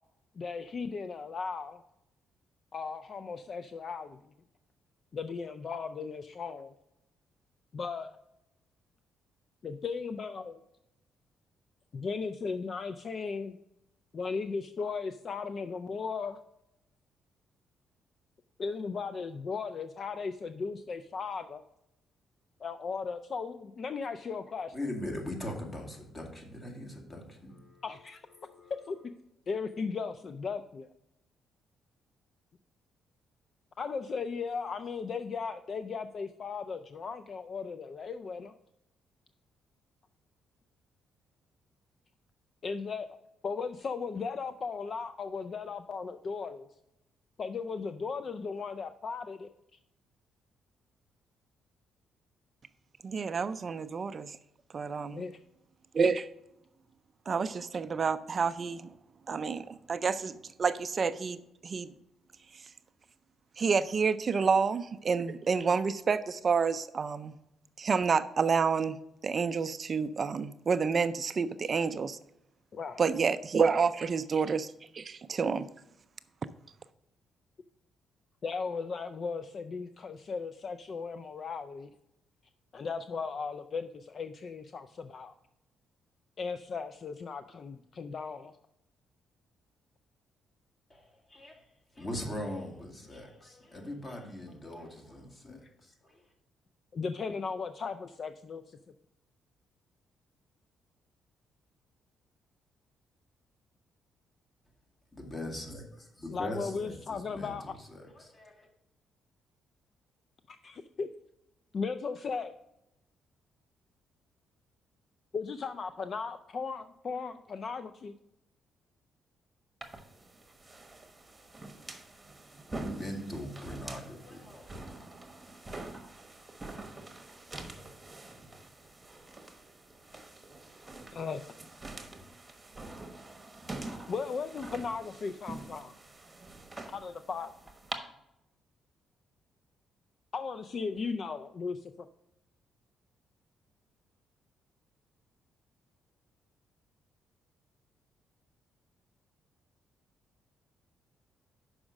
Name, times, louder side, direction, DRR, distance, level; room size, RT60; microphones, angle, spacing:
voice 1, 0.4-1.8 2.7-4.2 5.1-6.7 7.7-8.1 9.6-10.6 11.9-13.6 14.1-16.4 18.6-21.6 22.6-24.7 27.8-28.2 28.8-29.0 29.5-30.9 33.8-38.5 42.6-43.1 43.4-46.7 47.4-49.5 55.1-55.4 72.7-73.0 78.4-81.9 82.7-85.3 86.4-88.5 95.5-95.6 96.9-98.8 106.3-107.8 110.5-111.1 111.7-112.5 115.3-118.1 131.1-131.4 134.1-135.9 136.9-137.5 140.3-142.1, left 5 dB, 45° left, 9 dB, 0.3 m, -36 dB
voice 2, 24.7-28.0 28.2-29.0 90.9-91.6 91.9-96.2 105.1-108.7 122.7-124.7, left 1 dB, 30° left, 2 dB, 1.9 m, -41 dB
voice 3, 53.0-54.4 54.7-55.2 55.9-56.3 57.3-58.9 59.3-61.4 61.6-61.9 63.6-67.3 67.8-69.0 69.2-72.2 73.0-75.7, right 5 dB, 40° right, 12 dB, 0.3 m, -29 dB
sound 1, 119.8-138.0, right 2 dB, 15° right, 1.1 m, -45 dB
6.2 x 4.9 x 6.2 m, 0.85 s
cardioid pair, 90°, 0 cm